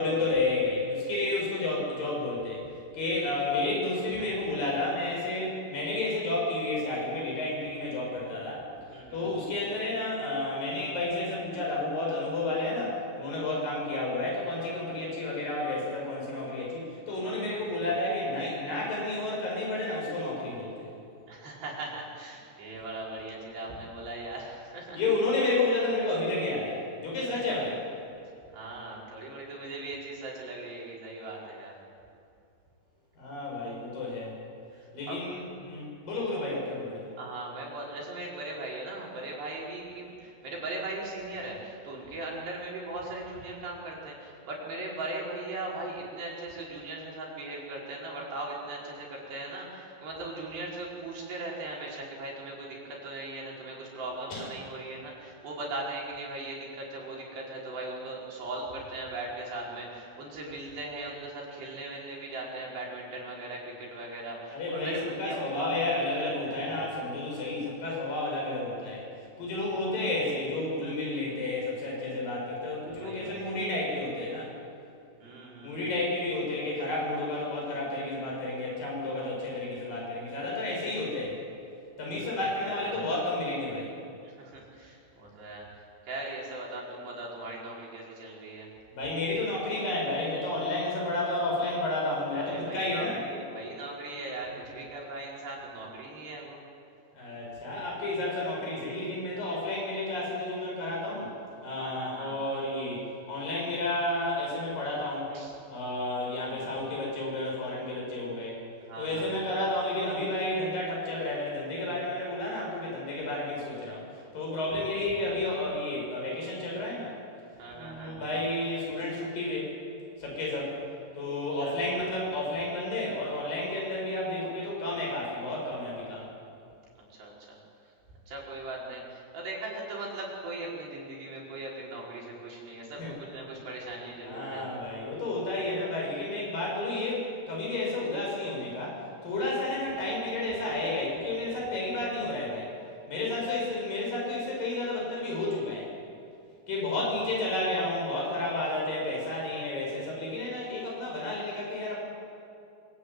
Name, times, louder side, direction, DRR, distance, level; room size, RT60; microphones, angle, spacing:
voice 1, 0.0-2.6 2.9-8.6 9.1-20.9 24.9-27.8 33.2-34.3 34.9-37.0 54.3-54.5 64.5-69.0 69.4-74.5 75.6-81.4 82.0-84.0 88.9-93.2 97.1-101.3 101.6-103.0 103.3-105.3 105.7-108.6 109.0-114.0 114.3-117.1 117.7-119.7 120.2-120.7 121.2-126.3 133.0-133.1 134.3-142.7 143.1-145.9 146.7-152.0, left 2 dB, 55° left, -3 dB, 8.8 m, -31 dB
voice 2, 8.9-9.3 17.3-17.7 21.3-25.0 27.2-27.4 28.5-31.7 34.7-35.4 37.2-65.7 66.2-66.8 69.8-70.1 72.9-73.6 75.2-75.9 82.1-83.1 84.2-88.7 92.3-96.6 101.8-102.4 105.3-105.6 106.1-106.9 108.8-109.5 114.8-115.6 117.6-118.4 121.6-122.2 127.0-127.6 128.3-134.7 139.9-140.4 147.0-147.3, right 2 dB, 80° right, -4 dB, 7.7 m, -39 dB
24.5 x 22.5 x 9.7 m, 2.5 s
omnidirectional pair, 4.7 m